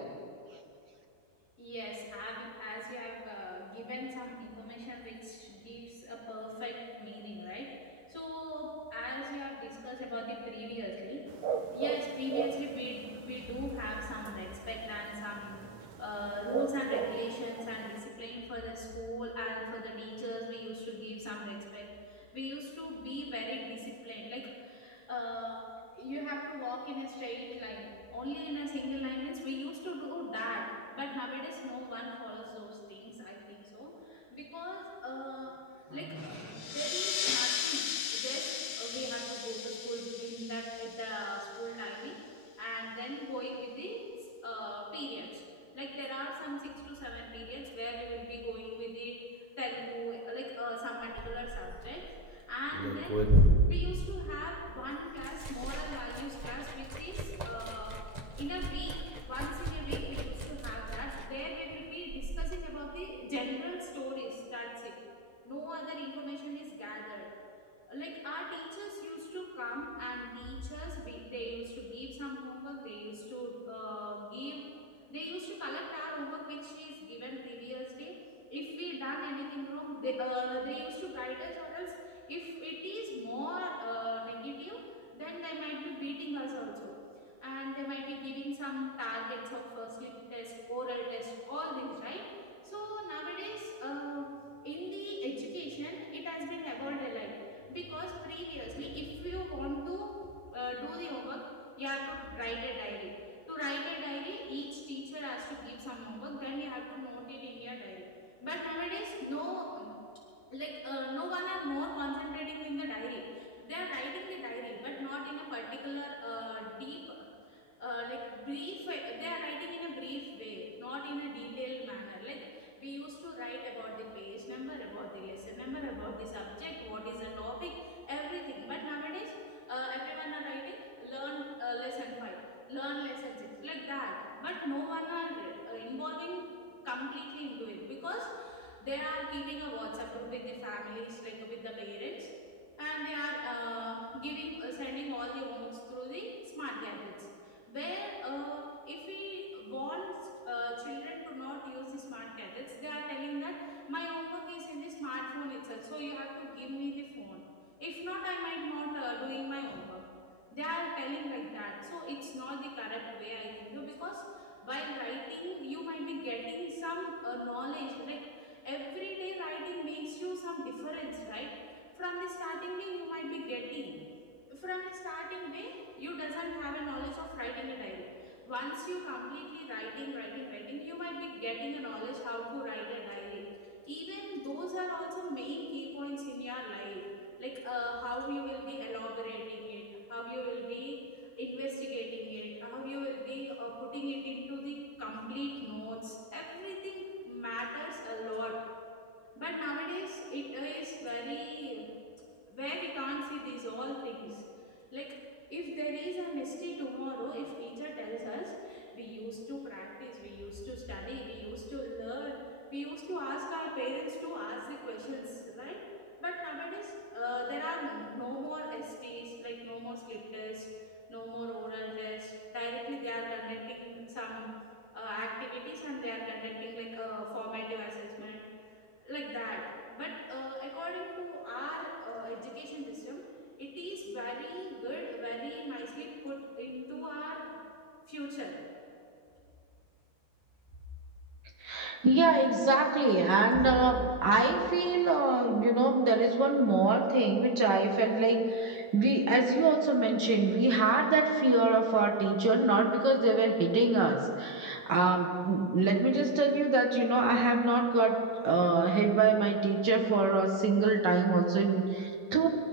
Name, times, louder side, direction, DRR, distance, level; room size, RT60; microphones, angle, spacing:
voice 1, 1.6-11.2 11.7-25.6 25.9-35.6 35.9-42.2 42.6-44.0 44.4-45.4 45.7-53.2 53.6-57.9 58.4-64.9 65.4-67.3 67.9-74.6 75.1-78.1 78.5-84.8 85.1-86.9 87.4-94.3 94.6-100.2 100.5-101.4 101.8-108.0 108.4-109.9 110.5-117.2 117.5-132.4 132.7-136.5 136.8-142.3 142.8-150.1 150.5-157.4 157.8-160.0 160.5-171.5 171.7-174.0 174.5-183.4 183.8-189.8 190.1-198.6 199.4-201.9 202.5-205.1 205.5-215.8 216.2-220.7 221.1-224.5 224.9-228.4 229.0-233.2 233.6-237.5 238.1-238.6 243.5-243.6, equal, 50° left, -7 dB, 4.0 m, -40 dB
sound 1, 11.3-18.0, right 7 dB, 85° right, 1.5 m, -38 dB
sound 2, 36.5-41.7, left 9 dB, 70° left, 1.3 m, -36 dB
Liquid, 51.0-54.7 55.0-62.6, right 1 dB, 30° right, 0.8 m, -32 dB
voice 2, 241.6-262.5, right 3 dB, 60° right, 2 dB, 2.0 m, -25 dB
22.5 x 14.0 x 4.0 m, 2.5 s
omnidirectional pair, 2.2 m